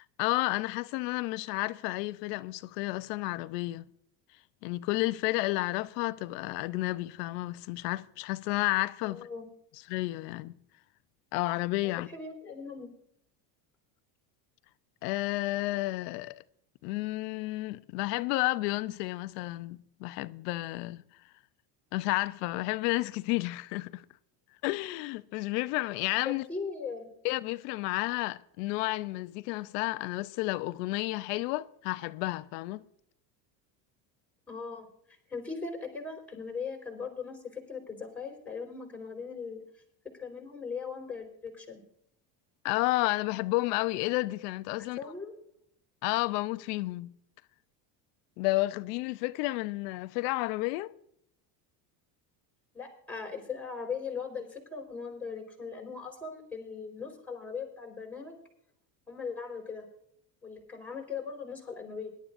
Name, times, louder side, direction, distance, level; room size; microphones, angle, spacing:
voice 1, 0.2-3.8 4.6-9.3 9.9-10.5 11.3-12.1 15.0-16.4 16.8-21.0 21.9-24.0 24.6-26.4 27.2-32.8 42.6-45.0 46.0-47.1 48.4-50.9, left 20 dB, 90° left, 0.8 m, -31 dB
voice 2, 9.0-9.4 11.8-12.9 26.2-27.1 34.5-34.9 35.3-39.6 40.2-41.8 44.8-45.3 52.7-58.3 59.1-59.9 60.4-62.1, left 5 dB, 5° left, 4.4 m, -39 dB
21.0 x 11.5 x 2.6 m
cardioid pair, 130°, 47 cm